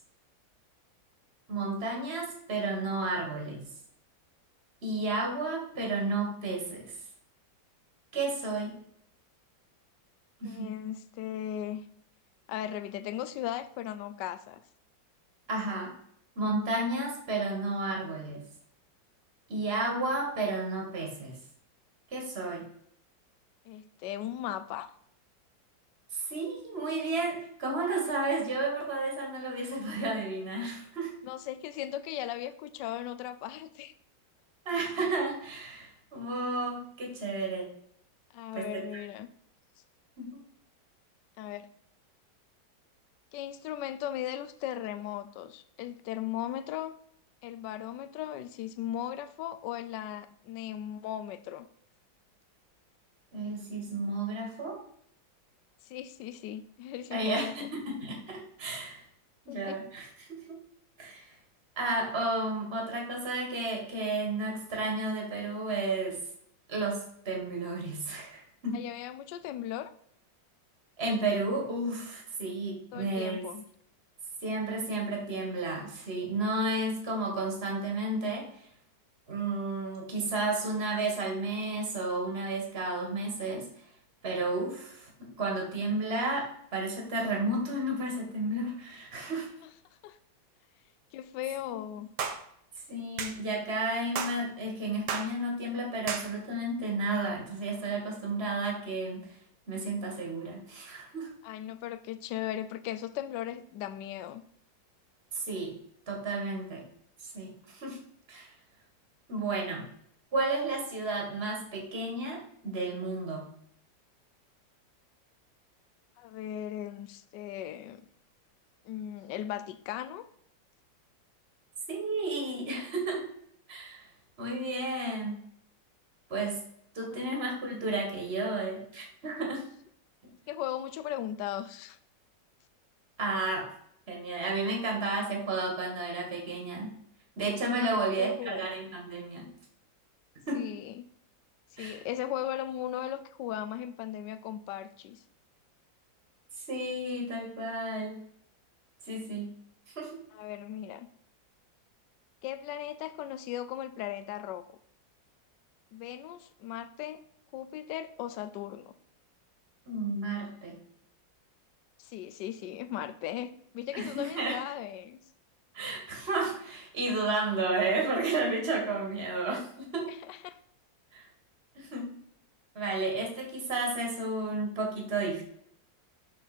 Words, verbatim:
Montañas pero no árboles. Y agua pero no peces. ¿Qué soy? Este, a ver, repite, tengo ciudades pero no casas. Ajá. Montañas pero no árboles. Y agua pero no peces. ¿Qué soy? Este, un mapa. Sí, muy bien. ¿Cómo lo sabes? Yo de verdad esa no lo hubiese podido adivinar. No sé, es que siento que ya la había escuchado en otra parte. Wow, qué chévere. A Pues ver, te- mira. A ver. ¿Qué instrumento mide los terremotos? ¿El termómetro, el barómetro, el sismógrafo o el anemómetro? ¿El sismógrafo? Sí, sí, sí, el Ah, ya. sismógrafo. Ya. Ah, um, otra cosa que, que no extraño de Perú es los temblores. Allá había mucho temblor En Perú, uff, sí, todo el es- tiempo. siempre, siempre tiembla, sí, no es como constantemente, mm, quizás una vez al mes o una vez cada dos meses, pero uff, cuando tiembla parece terremoto y no parece temblor. Qué feo. Sí, y acá en, Ma- es que en España no tiembla pero absolutamente nada, entonces ya estoy acostumbrada a que me sienta segura. Ay, no, pero qué chévere, porque esos temblores dan miedo. Sí, totalmente, sí. Bueno, ¿cuál es la ciudad más pequeña del mundo? A ver, este, mm, el Vaticano. Sí, muy bien. Pues tú tienes más cultura que yo, ¿eh? Que juego mucho preguntados. Ah, genial. A mí me encantaba ese juego cuando era pequeña. De hecho, me lo volví a Quiero descargar jugar. en pandemia. Sí, sí, ese juego era uno de los que jugaba más en pandemia con Parchis. Sí, tal cual. Sí, sí. A ver, mira. ¿Qué planeta es conocido como el planeta rojo? ¿Venus, Marte, Júpiter o Saturno? Marte. Sí, sí, sí, es Marte. Viste que tú también sabes. Y dudando, ¿eh? Porque lo he dicho con miedo. Vale, este quizás es un poquito difícil.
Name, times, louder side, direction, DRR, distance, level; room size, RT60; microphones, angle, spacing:
voice 1, 1.5-3.6 4.8-6.8 8.1-8.8 10.4-10.7 15.5-15.9 16.4-18.4 19.5-21.3 22.1-22.6 26.1-31.2 34.7-37.7 38.6-38.8 40.3-40.4 53.3-54.8 57.1-59.0 59.5-60.3 61.0-61.3 61.8-66.2 66.7-68.8 71.0-73.4 74.4-78.7 79.3-83.6 84.2-85.1 85.4-86.5 86.7-89.5 92.9-99.3 99.7-101.3 105.3-105.7 106.1-106.8 107.2-108.0 108.3-108.5 109.3-109.9 110.3-113.4 121.9-123.2 123.7-124.0 124.4-125.4 126.3-126.6 126.9-129.6 133.2-133.7 134.1-136.9 137.4-139.5 140.5-140.6 141.8-142.0 146.6-148.2 149.0-149.5 149.9-150.1 159.9-160.7 163.9-164.6 165.7-170.1 171.1-171.2 171.7-172.1 172.7-175.4, right 2 dB, 30° right, 0 dB, 2.3 m, -32 dB
voice 2, 10.4-11.9 12.5-14.6 23.6-24.9 31.2-33.9 38.3-39.3 41.4-41.7 43.3-47.0 47.4-51.7 55.8-57.7 59.5-59.8 68.7-69.9 72.9-73.6 90.0-90.2 91.1-92.1 101.4-104.4 116.2-118.1 118.8-120.3 127.1-127.2 130.5-132.0 137.8-138.6 140.5-141.0 141.7-145.2 150.3-151.1 152.4-154.7 155.9-157.2 157.5-158.9 162.0-165.2 170.1-170.6, left 12 dB, 75° left, 13 dB, 1.2 m, -37 dB
sound 1, 92.2-92.4 93.2-93.4 94.2-94.4 95.1-95.3 96.1-96.3, right 6 dB, 65° right, 1.5 m, -33 dB
6.6 x 6.5 x 4.3 m, 0.67 s
omnidirectional pair, 2.0 m